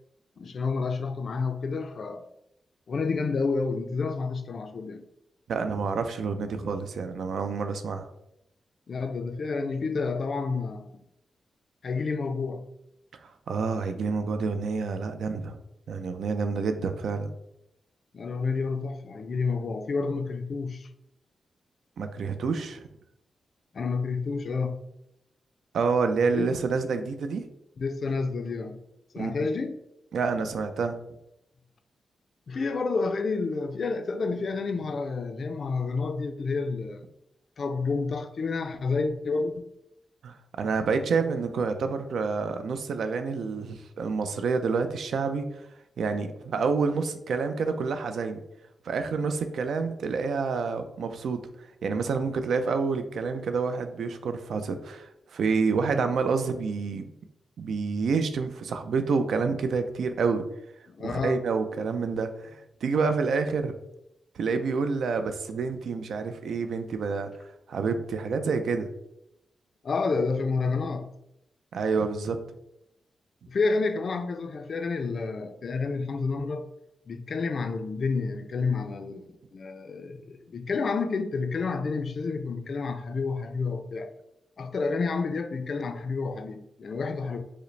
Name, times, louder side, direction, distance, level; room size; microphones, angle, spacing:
voice 1, 0.4-2.2 2.9-5.1 8.9-11.0 11.8-12.6 18.1-20.9 23.7-24.9 26.3-26.6 27.8-28.8 29.1-29.8 32.5-37.0 37.6-39.7 60.9-61.4 69.8-71.1 73.5-76.7 77.1-84.1 84.6-87.4, left 4 dB, 50° left, 0.3 m, -29 dB
voice 2, 5.5-8.1 13.2-15.6 15.9-17.3 22.0-22.8 25.7-27.4 29.2-29.3 30.1-31.0 40.2-45.4 46.0-48.4 48.8-51.4 51.8-57.1 57.6-60.4 61.0-63.7 64.3-67.3 67.7-68.9 71.7-72.4, right 4 dB, 75° right, 0.4 m, -28 dB
4.8 x 2.0 x 3.2 m
wide cardioid pair, 150°, 0 cm